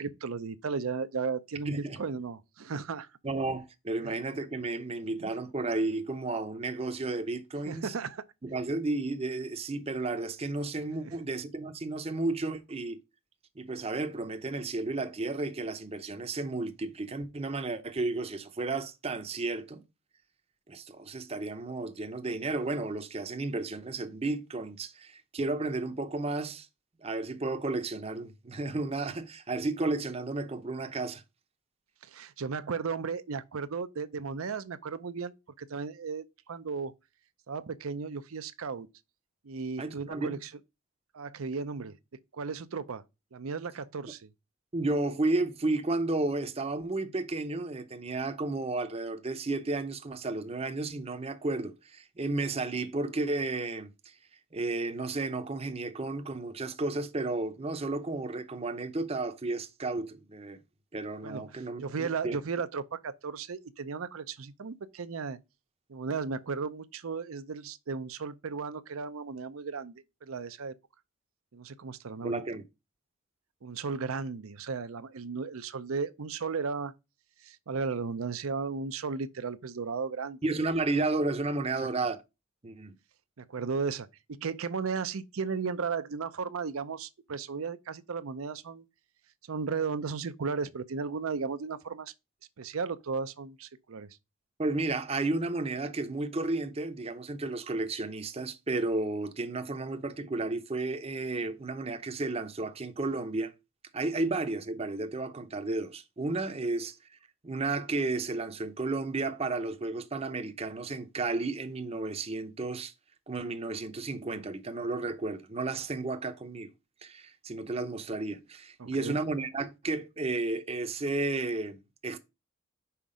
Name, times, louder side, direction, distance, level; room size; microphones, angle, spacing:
voice 1, 0.0-3.1 4.0-4.1 5.2-5.3 7.7-8.2 11.0-11.2 32.0-35.3 35.6-36.9 37.5-38.9 39.4-40.5 41.1-42.0 42.3-43.0 43.3-44.3 61.2-65.4 65.9-70.7 71.5-72.4 73.6-76.9 77.4-80.4 83.4-88.8 89.5-92.1 92.6-94.2 118.8-119.2, right 5 dB, 80° right, 0.6 m, -35 dB
voice 2, 1.6-2.0 3.2-7.9 8.4-13.0 13.6-19.8 20.7-26.7 27.0-31.2 39.8-40.4 44.7-54.1 54.5-60.6 60.9-62.4 72.2-72.6 80.4-82.2 82.6-82.9 94.6-103.5 103.9-107.2 107.4-112.9 113.3-116.7 117.0-122.2, right 2 dB, 30° right, 0.6 m, -33 dB
5.8 x 4.6 x 5.0 m
head